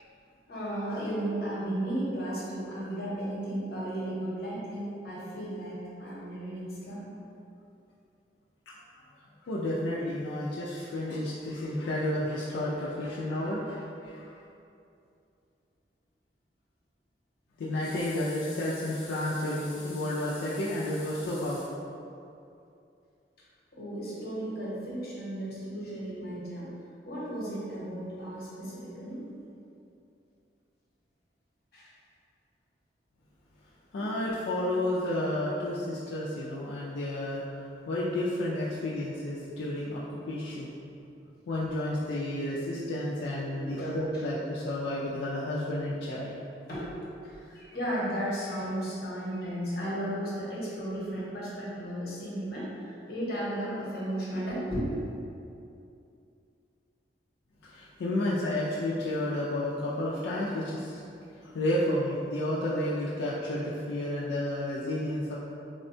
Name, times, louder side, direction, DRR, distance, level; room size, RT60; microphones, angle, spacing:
voice 1, 0.5-7.0 23.7-26.7 27.0-29.2 31.7-31.9 33.9-34.2 43.1-43.2 43.5-43.9 46.7-54.9, right 1 dB, 60° left, -7 dB, 0.9 m, -35 dB
voice 2, 9.5-14.3 17.6-21.6 33.9-37.4 37.9-40.7 41.5-46.3 57.6-61.0 61.5-65.4, left 1 dB, 85° left, -7 dB, 0.3 m, -31 dB
3.4 x 2.1 x 2.6 m, 2.6 s
head